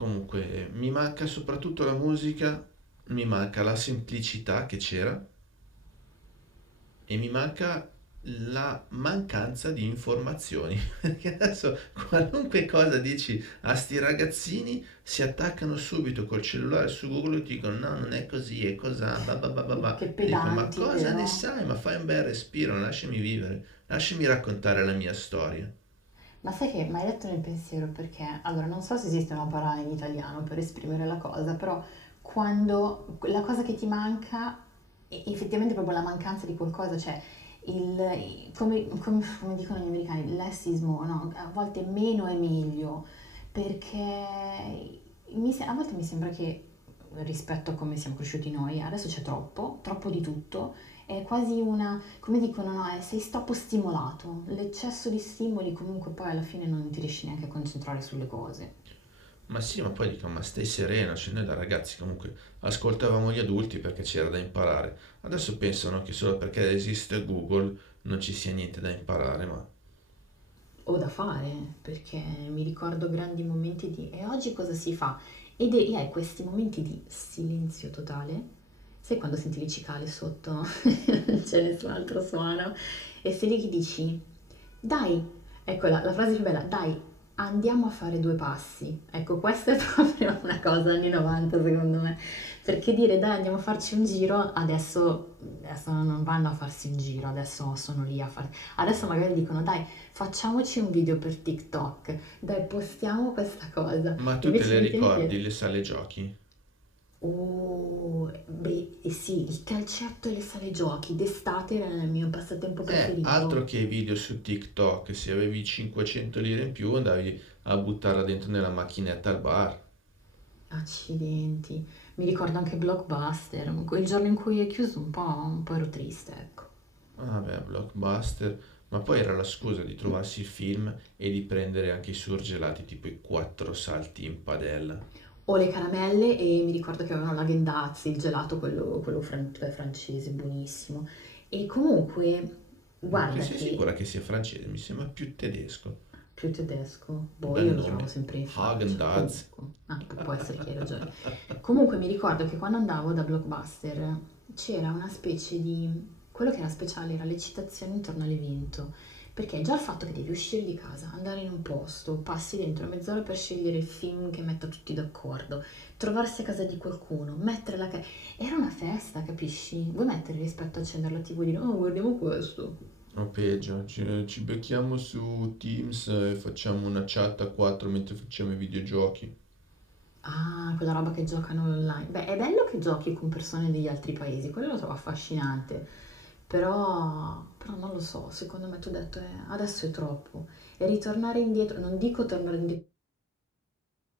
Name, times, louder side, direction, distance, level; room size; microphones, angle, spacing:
voice 1, 0.0-2.6 3.1-5.2 7.1-7.9 8.2-25.7 59.2-69.6 104.2-106.3 112.9-119.8 127.2-135.0 143.1-146.0 147.4-148.1 148.5-149.4 150.2-151.6 173.1-179.3, right 2 dB, 55° right, 1.7 m, -29 dB
voice 2, 19.7-21.5 24.2-24.4 26.2-34.7 35.1-45.0 45.3-46.7 47.0-58.7 70.9-78.5 79.0-87.1 87.4-105.4 107.2-113.7 120.7-126.7 130.0-130.2 135.1-142.6 143.0-143.8 146.4-154.3 154.5-172.9 180.2-192.8, equal, 15° left, 2.5 m, -30 dB
11.0 x 7.0 x 2.4 m
head